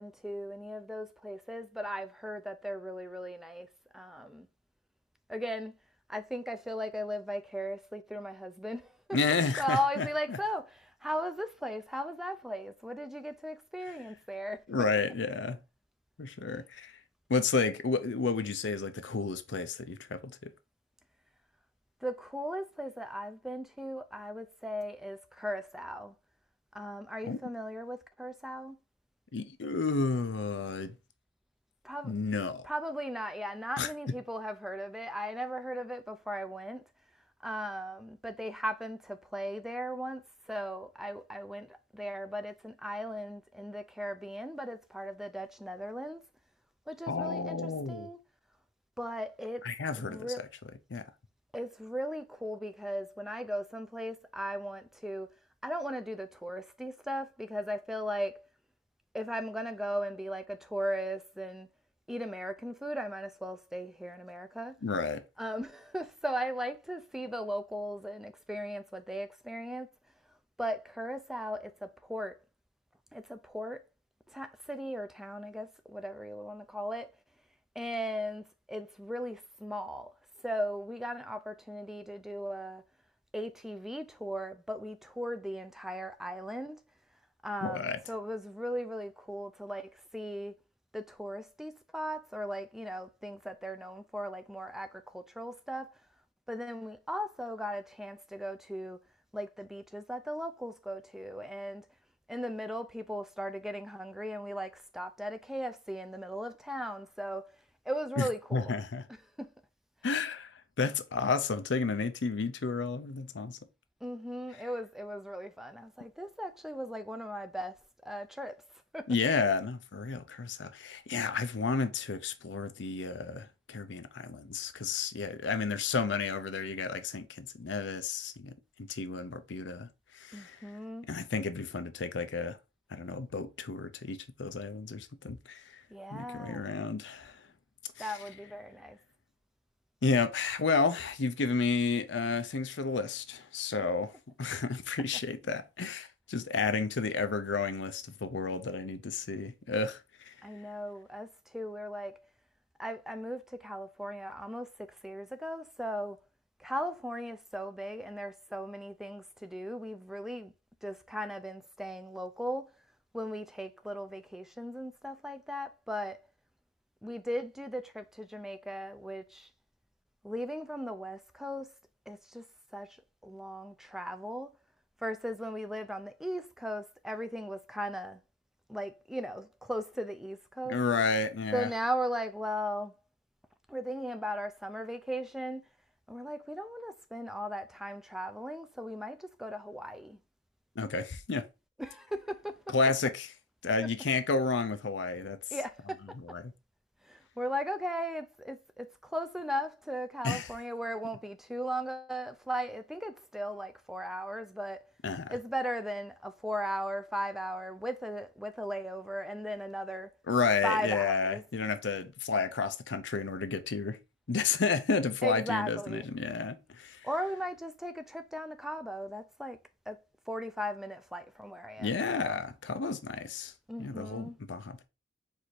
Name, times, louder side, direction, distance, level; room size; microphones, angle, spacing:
voice 1, 0.0-3.7 3.9-4.5 5.3-5.7 6.1-9.2 9.6-14.9 22.0-26.1 26.7-28.8 31.8-32.1 32.6-36.8 37.4-46.2 46.9-48.2 49.0-49.7 50.0-50.5 51.5-55.3 55.6-58.5 59.1-61.7 62.1-64.8 65.4-69.9 70.6-72.4 73.1-73.8 74.3-77.1 77.8-80.1 80.4-82.8 83.3-86.8 87.4-90.5 90.9-96.0 96.5-99.0 99.3-101.8 102.3-107.5 107.9-108.8 109.4-109.5 114.0-117.8 118.0-118.6 118.9-119.2 130.3-131.1 135.9-136.7 138.0-139.0 150.4-152.2 152.8-156.2 156.6-160.5 160.8-162.7 163.1-166.2 167.0-169.5 170.2-171.7 172.1-172.5 172.7-173.0 173.2-174.6 175.0-178.2 178.7-180.8 181.5-182.9 183.7-185.6 186.1-190.2 191.8-192.7 193.8-193.9 195.5-196.4 197.0-204.8 205.3-210.1 210.6-211.4 215.2-216.1 217.0-219.6 219.9-220.0 220.3-222.4 223.7-224.4, equal, ahead, 0.4 m, -37 dB
voice 2, 9.1-10.1 14.7-15.6 16.2-16.9 17.3-20.5 27.2-27.4 29.3-30.9 32.0-32.7 33.8-33.9 47.1-48.1 49.6-50.2 50.9-51.0 64.8-65.2 87.6-88.0 108.2-109.0 110.0-110.5 110.8-113.6 119.1-128.5 128.8-129.9 130.1-130.6 131.1-132.6 132.9-135.6 136.1-137.4 138.0-138.1 140.0-144.1 144.4-150.3 180.7-181.7 190.8-191.4 192.7-193.3 193.6-195.4 196.3-196.5 200.2-200.5 205.0-205.3 210.3-214.0 214.3-217.0 221.8-223.5 223.8-224.9, left 4 dB, 75° left, 0.5 m, -31 dB
4.7 x 2.6 x 4.1 m
head